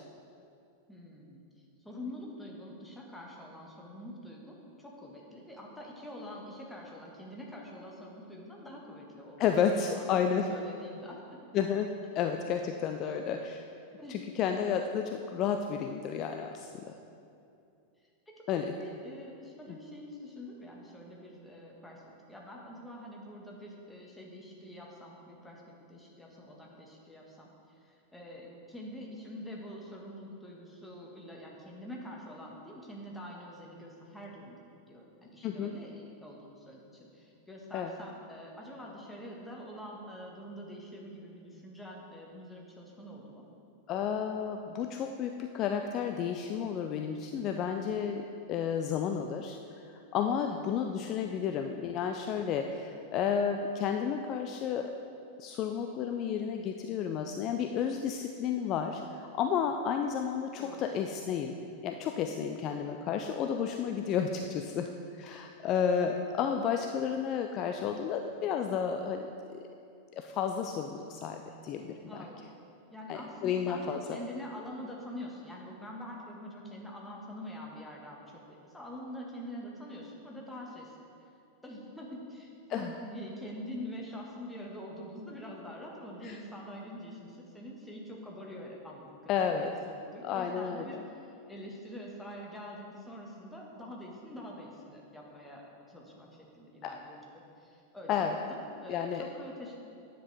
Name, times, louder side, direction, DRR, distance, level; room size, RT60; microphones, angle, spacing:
voice 1, 0.9-1.4 1.8-11.4 13.0-13.3 14.0-14.6 18.3-22.0 22.3-25.6 25.9-27.5 27.8-43.4 50.5-50.6 60.6-60.8 72.1-72.5 72.9-81.0 81.6-96.3 96.5-99.7, left 1 dB, 5° left, -2 dB, 1.4 m, -45 dB
voice 2, 9.4-10.5 11.5-13.6 14.1-16.9 18.5-18.7 19.7-19.8 35.4-35.7 37.7-37.9 43.9-48.2 48.5-49.6 50.1-54.9 55.4-61.6 61.8-64.9 65.2-69.6 70.2-72.0 73.1-74.2 82.7-82.9 86.2-86.4 89.3-89.7 90.2-91.0 96.8-96.9 98.1-98.4 98.9-99.2, left 7 dB, 35° left, 5 dB, 0.4 m, -32 dB
9.8 x 7.5 x 3.4 m, 2.6 s
figure-of-eight pair, 90°, 0 cm